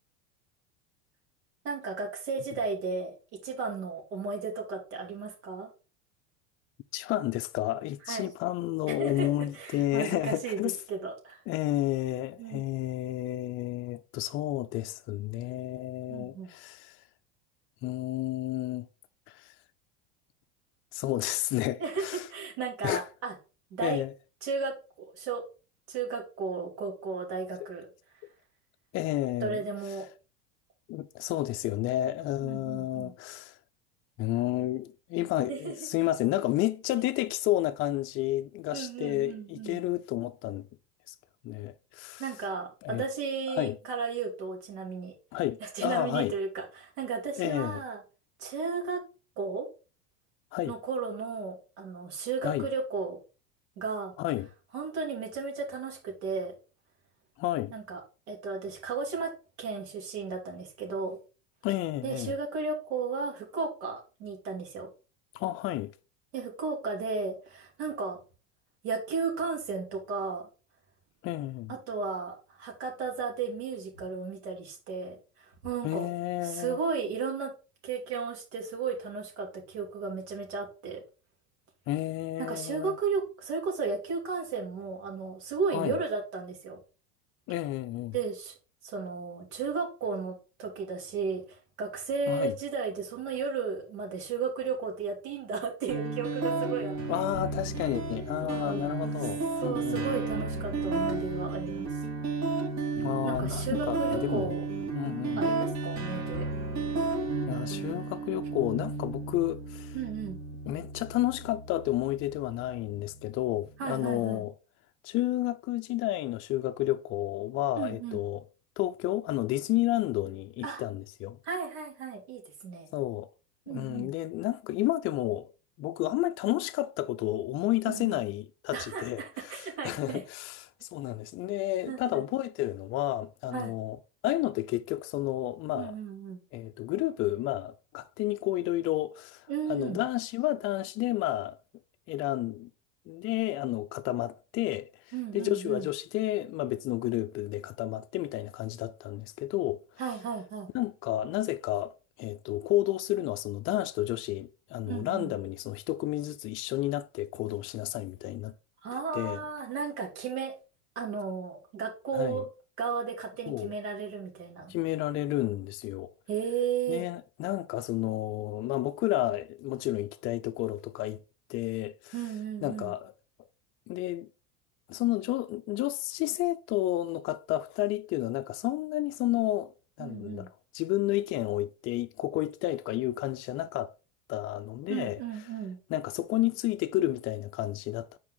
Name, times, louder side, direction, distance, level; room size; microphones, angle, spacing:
voice 1, 1.6-3.1 3.4-5.7 8.1-8.3 9.0-11.4 12.4-12.6 16.1-16.5 21.8-23.3 23.7-24.0 24.4-25.4 25.9-27.9 29.4-30.0 32.4-33.1 35.5-35.7 38.7-39.8 42.2-45.1 45.6-48.0 48.4-49.0 49.4-49.7 50.7-53.2 53.8-54.1 54.7-56.5 57.7-58.0 58.3-59.3 59.6-61.2 62.0-64.9 66.3-68.2 68.8-70.5 71.7-76.1 76.4-77.5 77.8-81.0 82.4-86.8 88.1-88.5 88.8-97.2 98.4-98.9 99.2-99.3 99.6-102.0 103.2-104.6 105.4-106.4 109.9-110.4 113.8-114.4 117.8-118.2 120.6-120.8 121.4-122.9 123.7-124.1 127.9-128.2 128.7-130.2 131.9-132.2 133.5-133.7 135.7-136.4 139.5-140.0 145.1-145.9 150.0-150.7 154.9-155.3 158.8-160.5 160.9-162.5 162.8-164.7 166.3-167.0 172.1-172.9 180.0-180.5 184.9-185.8, right 5 dB, 80° right, 3.0 m, -34 dB
voice 2, 6.9-10.8 11.5-17.0 17.8-18.9 19.3-19.5 20.9-22.3 22.8-23.1 23.8-24.1 28.9-29.6 30.9-33.6 34.2-40.7 41.1-41.2 41.4-42.3 42.8-43.0 43.5-43.8 45.3-46.3 47.4-47.8 50.5-50.7 52.4-52.7 54.2-54.5 57.4-57.7 61.6-62.3 65.3-65.9 71.2-71.8 75.8-76.8 81.9-83.0 85.7-86.0 87.5-88.1 92.3-92.5 97.1-100.0 103.0-104.5 104.9-105.4 107.5-110.0 110.7-114.5 115.0-118.4 118.8-121.4 122.9-123.3 123.7-125.5 125.8-135.9 136.5-141.6 142.1-142.7 143.1-149.8 150.7-158.5 159.1-159.4 162.1-162.4 163.5-163.7 164.7-166.1 166.9-171.2 171.5-172.3 172.6-173.1 173.9-174.3 174.9-179.7 180.0-180.5 180.7-183.9 184.3-185.5 185.9-188.2, left 15 dB, 40° left, 0.4 m, -31 dB
sound 1, 95.9-113.9, right 3 dB, 50° right, 2.9 m, -33 dB
6.0 x 4.5 x 3.9 m
supercardioid pair, 115°, 33 cm